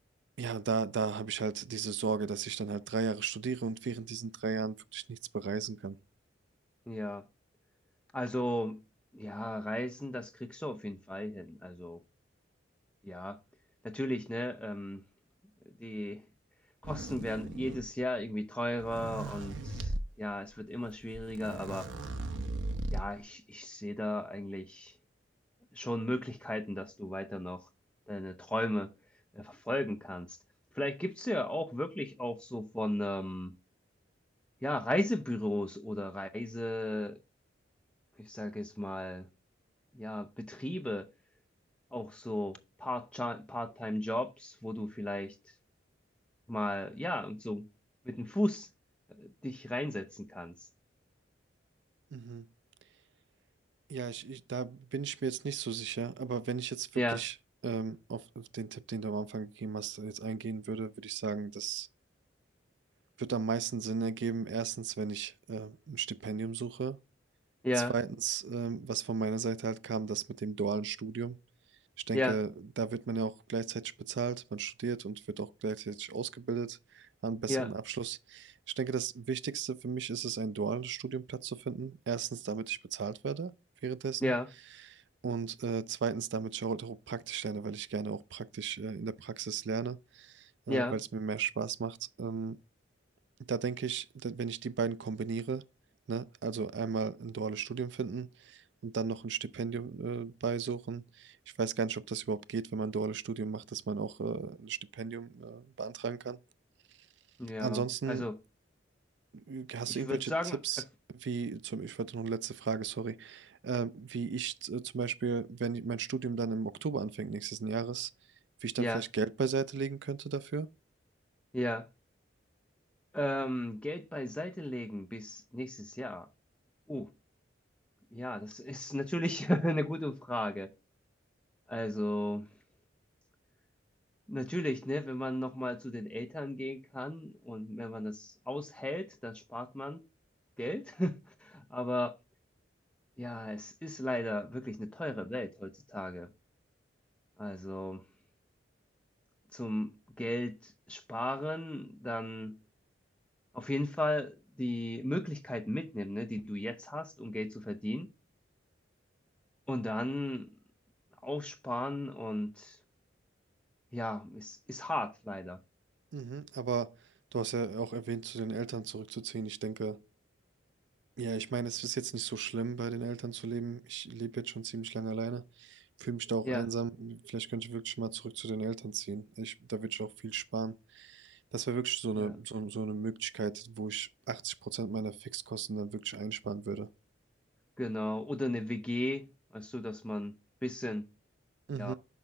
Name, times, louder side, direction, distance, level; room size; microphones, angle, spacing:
voice 1, 0.4-6.0 52.1-52.4 53.9-57.3 57.6-61.9 63.2-67.0 67.9-71.4 72.1-72.5 72.8-83.5 83.8-84.3 84.9-92.6 93.5-95.6 96.1-106.4 107.6-108.2 109.3-110.3 110.6-110.8 111.2-118.1 118.6-120.7 166.1-166.9 167.3-170.0 171.2-186.9 191.7-191.9, right 5 dB, 65° right, 0.4 m, -35 dB
voice 2, 6.9-7.2 8.1-8.8 9.1-12.0 13.0-13.4 13.8-15.0 15.8-16.2 16.8-19.9 20.2-21.9 22.9-24.9 25.7-27.7 28.1-28.9 29.3-30.4 30.7-33.5 34.6-37.2 38.2-39.3 39.9-41.1 41.9-45.4 46.5-47.7 48.0-48.7 49.2-50.5 57.0-57.2 67.6-67.9 72.1-72.4 77.5-77.7 84.2-84.5 90.7-91.0 107.4-108.4 109.9-110.6 118.8-119.0 121.5-121.9 123.1-126.3 126.9-127.1 128.1-130.7 131.7-132.5 134.3-140.0 140.6-142.2 143.2-146.3 147.4-148.0 149.5-149.9 150.2-152.6 153.5-158.1 159.7-160.5 161.2-162.8 163.9-165.6 176.4-176.6 182.1-182.3 187.8-189.3 189.5-190.3 190.6-191.1 191.8-191.9, left 1 dB, 5° left, 0.6 m, -35 dB
sound 1, 16.8-18.0 18.7-20.0 20.9-21.0 21.1-23.2, right 2 dB, 80° right, 0.8 m, -37 dB
6.0 x 5.5 x 3.6 m
head